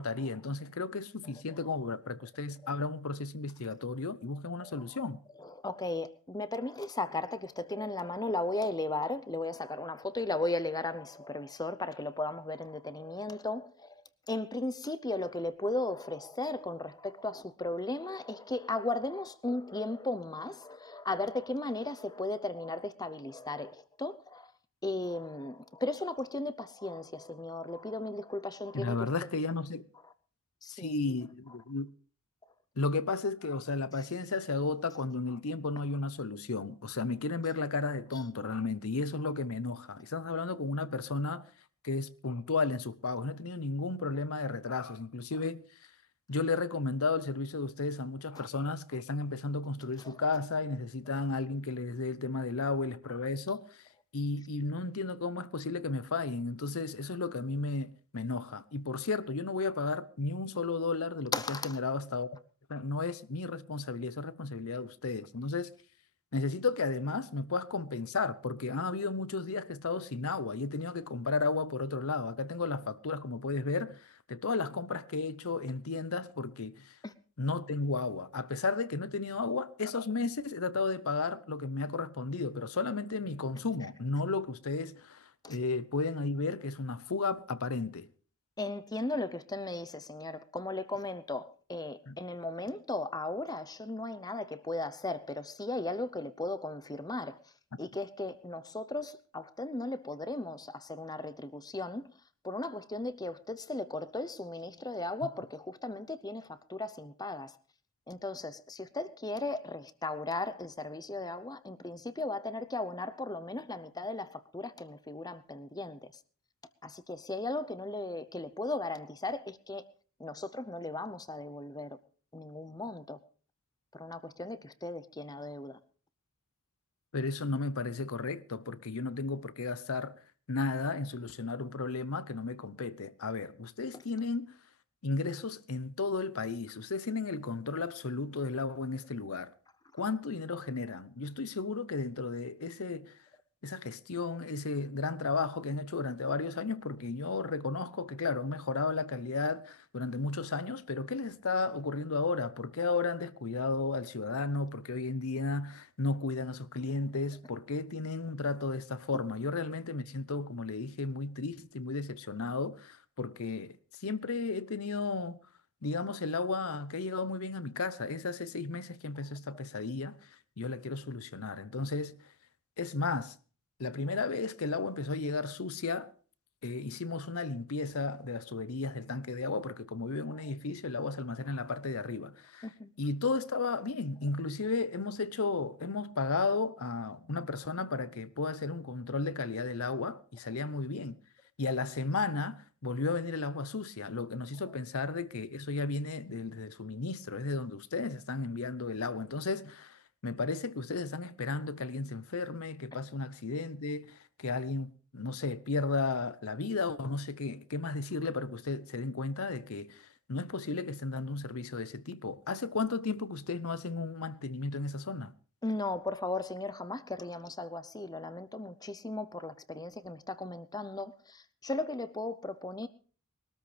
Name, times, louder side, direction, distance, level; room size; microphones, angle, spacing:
voice 1, 0.0-5.2 28.7-29.9 30.7-31.9 32.8-41.5 41.8-45.6 46.3-53.8 54.1-62.3 62.7-65.7 66.3-76.9 77.4-88.1 92.1-92.2 127.1-130.2 130.5-134.5 135.0-139.5 139.9-143.1 143.6-163.8 164.0-165.4 165.8-170.2 170.6-172.2 172.8-173.3 173.8-176.1 176.6-182.7 183.0-191.2 191.6-215.3, left 4 dB, 75° left, 0.8 m, -34 dB
voice 2, 1.2-1.6 4.6-4.8 5.4-14.0 14.3-24.5 24.8-29.1 30.6-30.9 34.0-34.1 50.0-50.1 61.3-61.8 77.0-77.1 85.4-85.6 88.6-97.4 97.8-102.1 102.4-107.6 108.1-116.1 116.8-119.8 120.2-122.0 122.3-123.2 123.9-125.8 182.6-182.9 215.6-222.9, left 2 dB, 15° left, 0.7 m, -36 dB
22.0 x 13.0 x 3.4 m
head